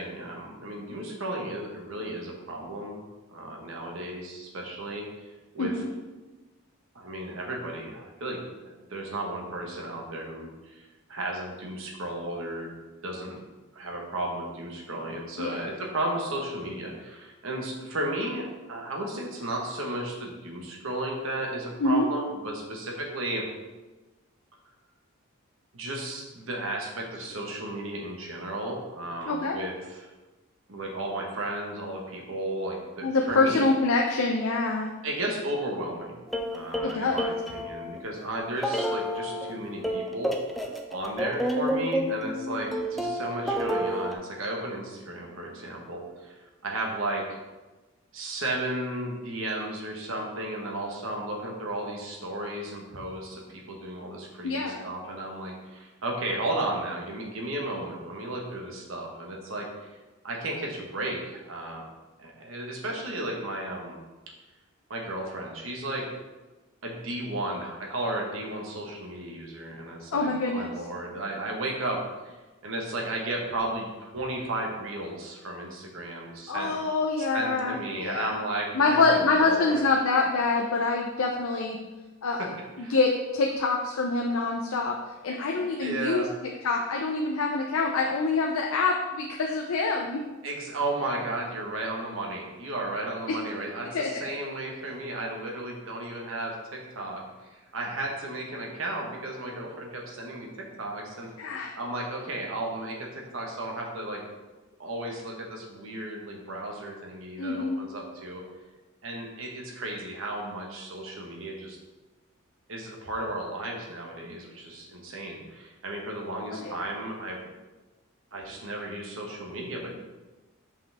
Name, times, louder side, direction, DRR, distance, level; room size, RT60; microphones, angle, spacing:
voice 1, 0.0-3.0 3.3-5.1 5.5-5.8 6.9-8.4 8.6-10.8 11.1-12.7 13.0-13.4 13.7-23.5 25.7-30.1 30.7-33.6 35.0-36.2 36.5-40.4 40.9-46.3 46.6-47.4 48.1-60.0 60.2-61.8 62.2-64.0 64.9-66.1 66.8-72.4 72.6-76.7 77.2-79.8 82.2-82.5 82.8-83.0 85.4-86.3 90.4-101.3 101.7-104.2 104.8-108.4 109.0-111.8 112.7-117.4 118.3-120.0, right 1 dB, 70° right, -1 dB, 1.3 m, -34 dB
voice 2, 5.6-5.9 15.4-15.6 21.8-22.1 29.3-29.6 33.0-34.9 36.8-37.3 54.4-54.8 70.1-70.7 76.5-78.4 78.7-81.8 82.2-82.5 82.8-85.0 85.2-86.2 86.6-90.2 93.9-94.1 101.4-101.7 107.4-107.8 116.5-116.7, left 3 dB, 85° left, 0 dB, 0.6 m, -25 dB
Ukelele Tuning, 36.3-38.0 38.6-39.5 39.8-44.1, equal, ahead, 0.4 m, -29 dB
5.7 x 5.2 x 3.5 m, 1.2 s
head